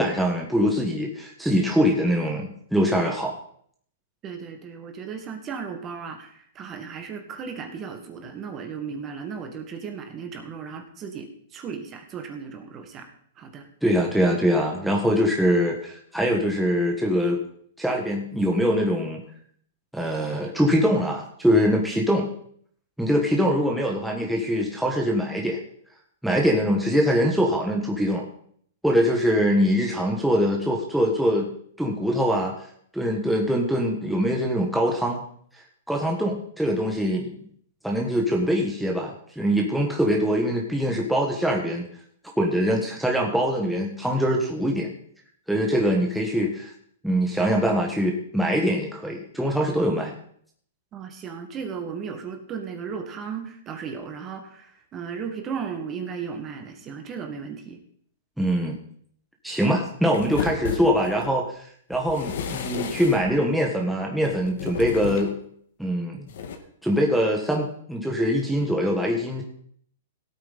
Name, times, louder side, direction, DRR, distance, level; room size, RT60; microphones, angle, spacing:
voice 1, 0.0-3.4 13.8-17.4 17.8-19.2 19.9-22.3 23.0-25.6 26.2-28.2 28.8-31.5 31.8-32.7 32.9-35.2 35.9-37.3 37.8-41.8 42.4-44.9 45.5-46.7 47.0-50.2 58.4-58.8 59.4-65.3 65.8-66.2 66.8-69.4, equal, ahead, -1 dB, 1.6 m, -23 dB
voice 2, 4.2-13.1 13.4-13.7 50.9-57.8, right 6 dB, 25° right, 5 dB, 1.9 m, -35 dB
sound 1, 60.1-61.3 61.9-63.4 64.2-65.4 66.3-66.6, left 7 dB, 70° left, 1.8 m, -33 dB
16.5 x 8.8 x 4.2 m, 0.63 s
hypercardioid pair, 145°, 0 cm